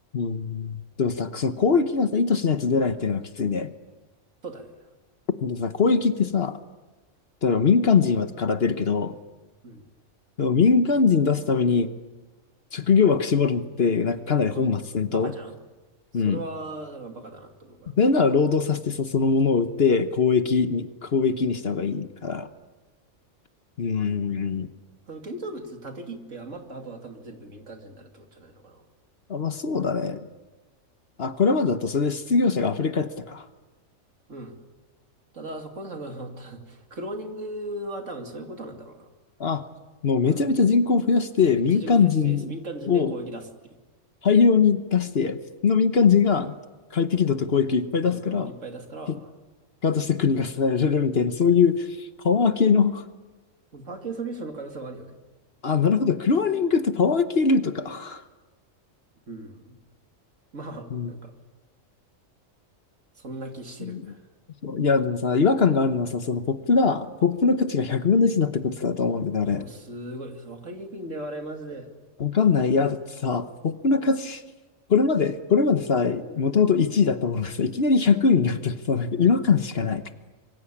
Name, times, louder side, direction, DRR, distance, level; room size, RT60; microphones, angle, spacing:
voice 1, 0.1-3.7 5.4-6.6 7.4-9.1 10.4-11.9 12.7-15.3 16.1-16.4 18.0-22.5 23.8-24.7 29.3-30.2 31.2-33.4 39.4-39.6 40.0-42.5 42.9-43.1 44.2-45.4 45.6-46.6 46.9-48.5 49.1-49.2 49.8-53.0 55.6-58.2 60.9-61.1 63.8-64.0 64.6-69.7 72.2-74.4 74.9-80.0, left 5 dB, 50° left, 10 dB, 1.3 m, -22 dB
voice 2, 15.0-15.6 16.1-17.9 25.1-28.8 34.3-34.5 35.3-39.1 40.2-40.8 41.5-43.8 47.9-49.3 53.7-55.2 59.3-59.8 60.5-61.3 63.2-64.2 69.5-71.9 76.4-76.6, right 2 dB, 70° right, 4 dB, 2.9 m, -38 dB
26.0 x 23.5 x 8.6 m, 1.2 s
omnidirectional pair, 1.4 m